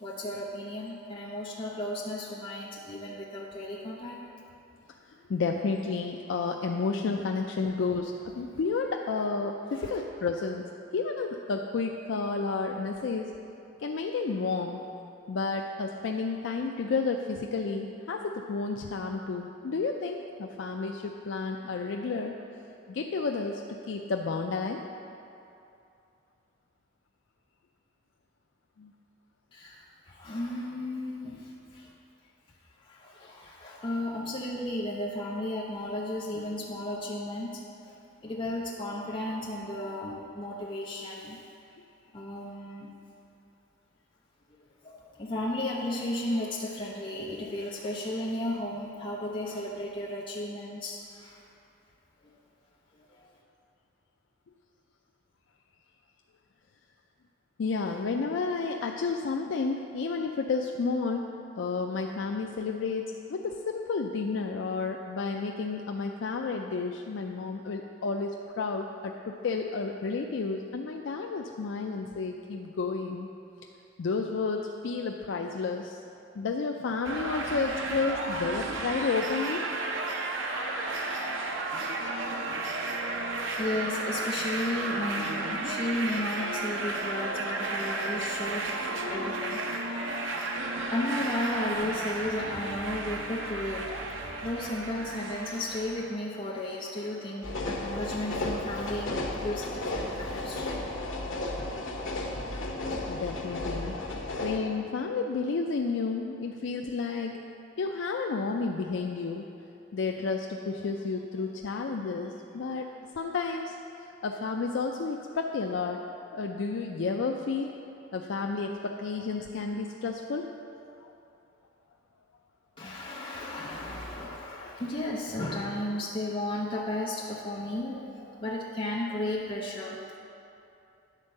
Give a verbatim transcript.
What's your opinion? Can emotional closeness remain even without daily contact? Definitely, uh, emotional connection goes beyond uh, physical presence. Even a, a quick call or message can maintain warmth, but uh, spending time together physically has its own charm too. Do you think a family should plan a regular get-togethers to keep the bond alive? Uh, absolutely, when the family acknowledges even small achievements, it builds confidence and uh, motivation. Um, Family appreciation hits differently. It feels special in your home. How do they celebrate your achievements? Yeah, whenever I achieve something, even if it is small, uh, my family celebrates with a simple dinner or by making uh, my favorite dish. My mom will always proud uh, to tell uh, relatives, and my dad will smile and say, "Keep going." Those words feel priceless. Does your family also express their pride openly? Yes, especially when she may not say big words or directly show it. And my dad always says, I know you could do it. Those simple sentences stay with me for days. Do you think acknowledgement from family gives a different kind of strength? Definitely. When family believes in you, it feels like you have an army behind you. Their trust pushes you through challenges, but sometimes a families also expect a lot. Uh, do you ever feel a family expectations can be stressful? Yes, sometimes they want the best for me, but it can create pressure.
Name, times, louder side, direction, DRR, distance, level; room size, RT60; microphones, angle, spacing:
voice 1, 0.0-4.2 9.7-9.9 29.5-31.9 32.8-41.4 42.1-42.9 44.8-51.4 53.0-53.3 83.6-90.2 90.9-93.9 94.4-100.9 122.8-130.2, left 1 dB, 25° left, -4 dB, 0.7 m, -34 dB
voice 2, 5.3-10.7 10.9-13.3 13.8-14.8 15.3-22.4 22.9-24.8 28.8-28.9 57.6-61.3 61.5-73.3 74.0-76.0 76.3-79.6 103.1-104.0 104.4-107.4 107.8-109.5 109.9-112.9 113.2-113.8 114.2-116.0 116.3-117.7 118.1-120.5 121.0-121.1 124.6-124.7, left 4 dB, 70° left, 2 dB, 0.4 m, -31 dB
sound 1, 77.0-96.1, right 2 dB, 80° right, 0.8 m, -33 dB
sound 2, 97.4-104.6, left 2 dB, 90° left, 1.0 m, -34 dB
9.8 x 4.4 x 6.4 m, 2.7 s
head